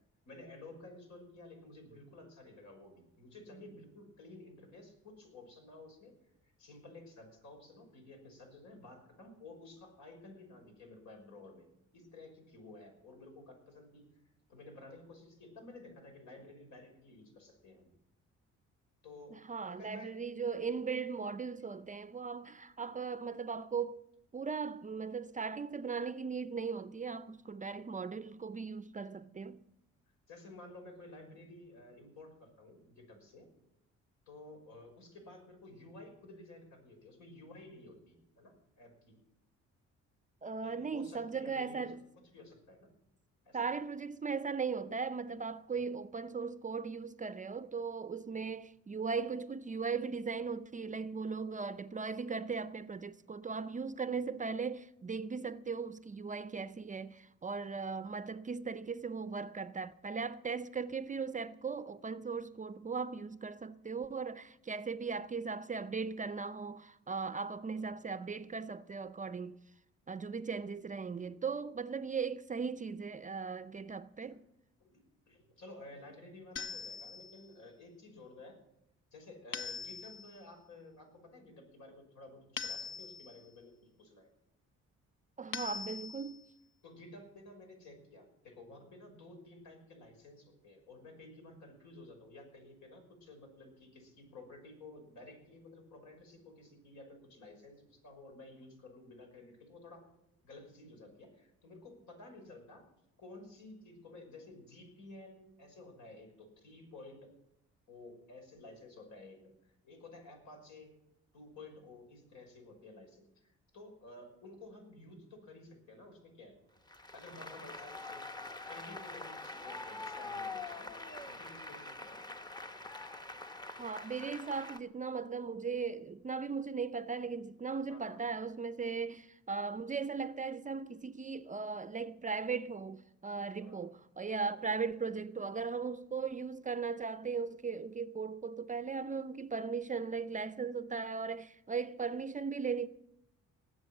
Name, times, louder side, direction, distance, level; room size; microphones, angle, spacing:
voice 1, 0.3-6.1 6.6-11.7 11.9-14.0 14.5-17.9 19.0-19.4 19.7-20.2 27.7-27.9 30.3-33.5 34.3-39.1 40.6-42.0 42.3-42.9 43.4-43.7 45.7-45.8 48.3-48.5 67.7-67.9 74.3-74.4 74.8-78.6 79.1-83.7 84.0-84.3 86.8-100.1 100.4-102.9 103.2-107.3 107.9-109.5 109.8-111.0 111.3-116.5 117.1-118.3 118.7-120.9 121.2-122.2 127.9-128.2 133.6-133.9 134.5-134.7, left 2 dB, 75° left, 5.9 m, -53 dB
voice 2, 19.5-24.0 24.3-29.6 40.4-42.0 43.5-69.6 70.1-74.4 85.4-86.4 123.8-142.9, right 5 dB, 25° right, 0.5 m, -38 dB
sound 1, 76.6-77.5 79.5-80.4 82.6-83.5 85.5-86.4, left 6 dB, 40° left, 0.8 m, -42 dB
Applause, 116.9-124.8, left 3 dB, 15° left, 0.9 m, -45 dB
19.0 x 8.0 x 7.7 m
cardioid pair, 90°, 30 cm